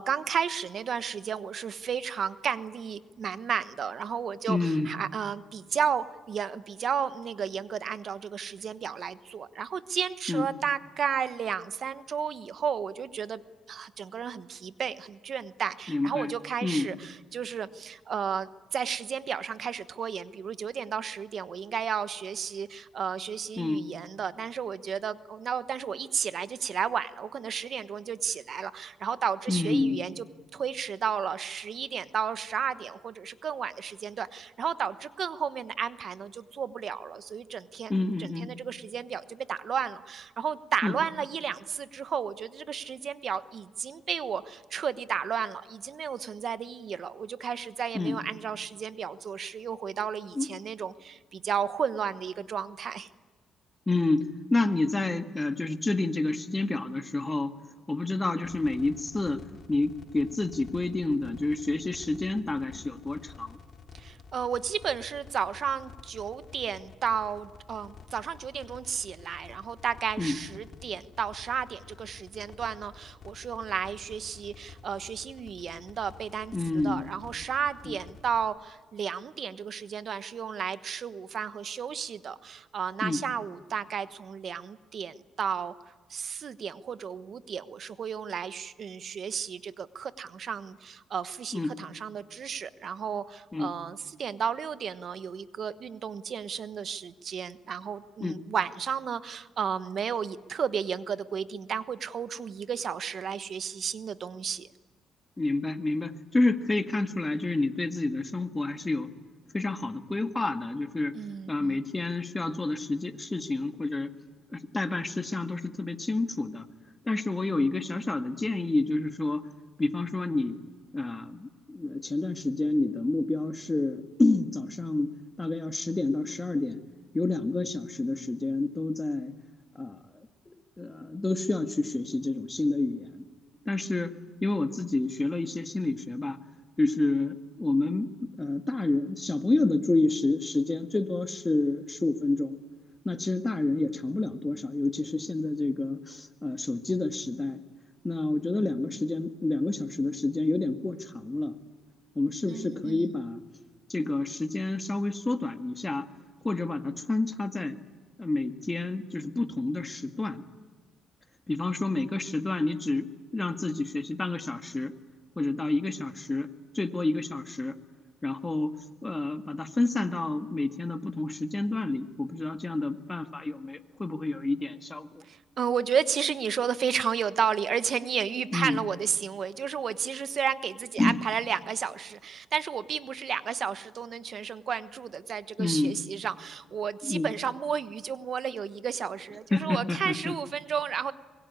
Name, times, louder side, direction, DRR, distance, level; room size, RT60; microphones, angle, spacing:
voice 1, 0.0-13.4 13.7-30.2 30.5-37.9 38.2-53.1 63.9-76.5 76.8-85.7 86.1-104.7 111.1-111.8 152.5-153.2 175.2-191.1, right 7 dB, 55° right, 13 dB, 1.1 m, -33 dB
voice 2, 4.5-4.9 10.3-10.5 15.9-16.3 16.6-16.9 23.6-23.9 29.5-30.0 37.9-38.6 40.8-41.0 47.9-48.2 50.4-50.5 53.9-57.5 57.9-59.4 59.7-63.6 70.2-70.4 76.5-77.0 77.9-78.0 83.0-83.2 91.5-91.8 93.5-93.7 98.2-98.4 105.4-109.1 109.5-111.2 111.5-114.1 114.5-116.7 117.1-119.5 119.8-120.6 120.9-126.8 127.1-129.3 129.8-130.0 130.5-133.2 133.7-136.4 136.8-142.6 143.1-147.6 148.0-151.6 152.2-153.4 153.9-156.1 156.4-157.8 158.2-160.4 161.5-163.1 163.3-164.9 165.4-166.5 166.7-167.8 168.2-175.2 178.5-178.8 181.0-181.2 185.6-186.0 187.1-187.3 189.5-190.3, left 2 dB, 20° left, 7 dB, 1.9 m, -29 dB
sound 1, 58.4-78.4, left 6 dB, 50° left, 3.5 m, -50 dB
24.5 x 22.0 x 9.8 m, 1.5 s
cardioid pair, 90°, 0 cm